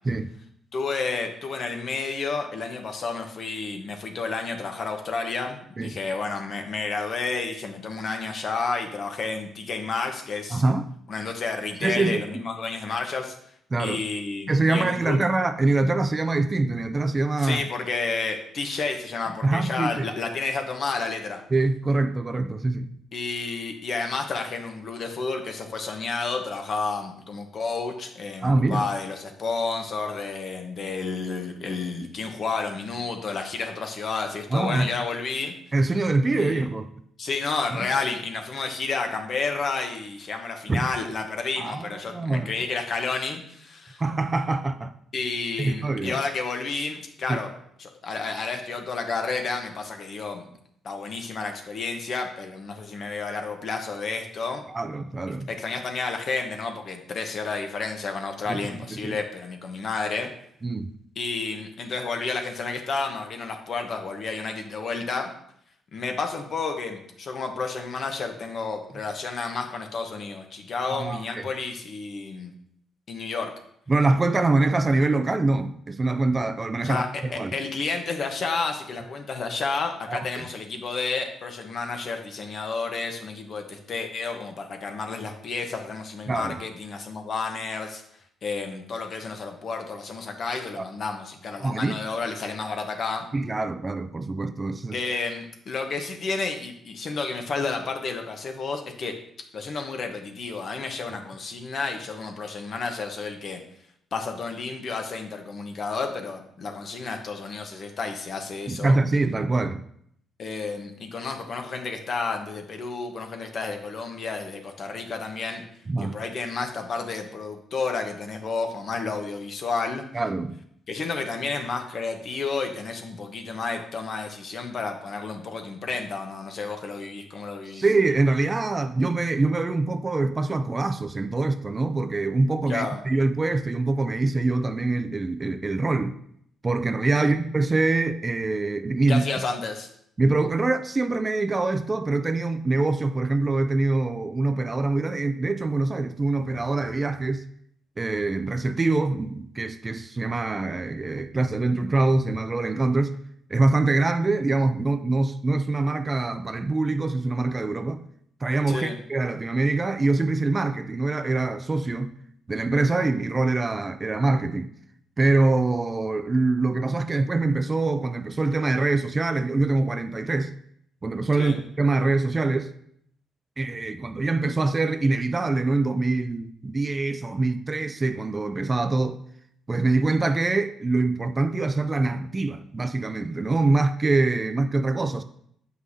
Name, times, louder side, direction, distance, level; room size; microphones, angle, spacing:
voice 1, 0.7-10.6 11.1-13.4 13.8-15.2 17.4-21.4 23.1-35.5 36.3-36.6 37.2-44.0 45.1-47.5 47.8-50.5 50.8-54.6 55.5-60.3 61.2-65.3 65.9-72.5 73.1-73.5 76.8-77.1 77.3-88.0 88.4-93.3 94.9-99.2 99.5-103.6 104.1-109.0 110.4-115.6 116.0-120.0 120.9-127.8 132.7-133.0 137.2-137.4 139.1-139.9 158.7-159.0 171.4-171.6, left 4 dB, 50° left, 1.0 m, -31 dB
voice 2, 10.5-10.9 11.8-12.2 13.7-14.0 14.5-17.6 19.4-20.1 21.5-22.9 28.4-28.9 34.5-34.9 35.7-36.9 37.7-37.9 40.7-40.9 41.6-42.5 44.0-44.9 45.6-46.2 47.3-47.4 54.7-55.5 58.5-59.2 60.6-60.9 71.0-71.4 73.9-77.0 77.4-77.6 80.1-80.5 86.3-86.6 90.8-90.9 91.6-91.9 93.3-95.0 101.1-101.2 108.7-109.8 115.9-116.2 120.1-120.6 127.7-136.2 136.6-139.2 140.2-147.4 148.0-153.2 153.5-158.0 158.4-162.1 162.5-164.7 165.2-170.5 171.0-172.7 173.6-179.2 179.7-185.2, right 3 dB, 25° right, 0.4 m, -24 dB
7.8 x 5.5 x 2.7 m
cardioid pair, 90°, 0 cm